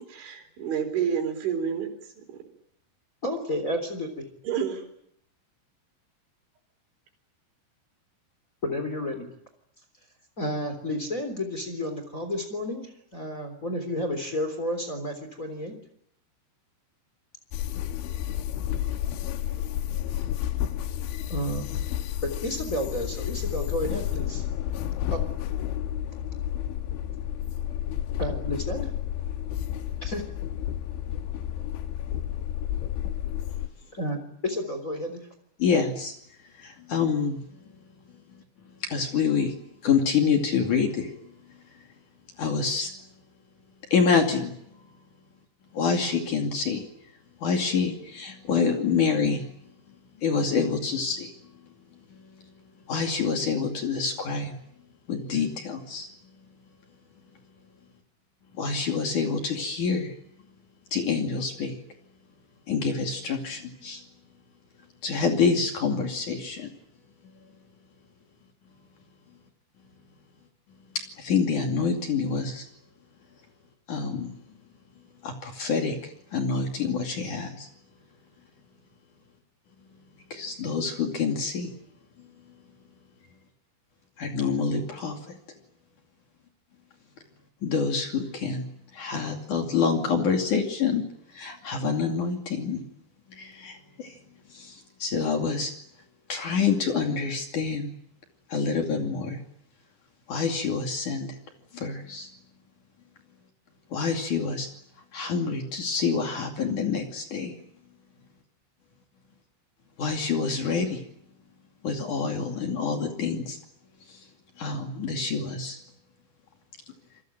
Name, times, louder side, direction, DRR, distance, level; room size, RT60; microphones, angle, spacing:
voice 1, 0.1-1.9 2.2-2.4 4.4-4.8, right 8 dB, 80° right, 6 dB, 6.3 m, -29 dB
voice 2, 3.2-4.3 8.6-9.3 10.4-15.8 21.3-24.4 25.1-25.2 28.2-28.9 30.0-30.2 33.9-35.3, left 1 dB, 20° left, 6 dB, 3.3 m, -31 dB
sound 1, 17.5-33.7, left 11 dB, 90° left, 3.7 m, -31 dB
voice 3, 35.6-36.1 36.6-37.4 38.3-38.4 38.8-39.5 39.8-41.9 42.4-43.0 43.9-44.6 45.7-46.8 47.4-49.5 49.9-51.3 52.1-52.5 52.9-54.6 55.1-56.1 58.5-60.1 60.9-61.8 62.7-64.0 65.0-66.7 71.0-72.7 73.9-74.3 75.2-77.7 80.3-81.7 84.2-85.4 87.6-88.7 88.9-92.8 93.3-94.2 94.5-95.7 96.3-97.9 98.5-99.4 100.3-101.4 101.7-102.3 103.9-104.7 105.1-107.6 110.0-111.0 111.8-113.6 114.1-114.3 114.6-115.8, left 5 dB, 50° left, 4 dB, 3.5 m, -27 dB
28.0 x 21.5 x 9.1 m, 0.75 s
omnidirectional pair, 5.3 m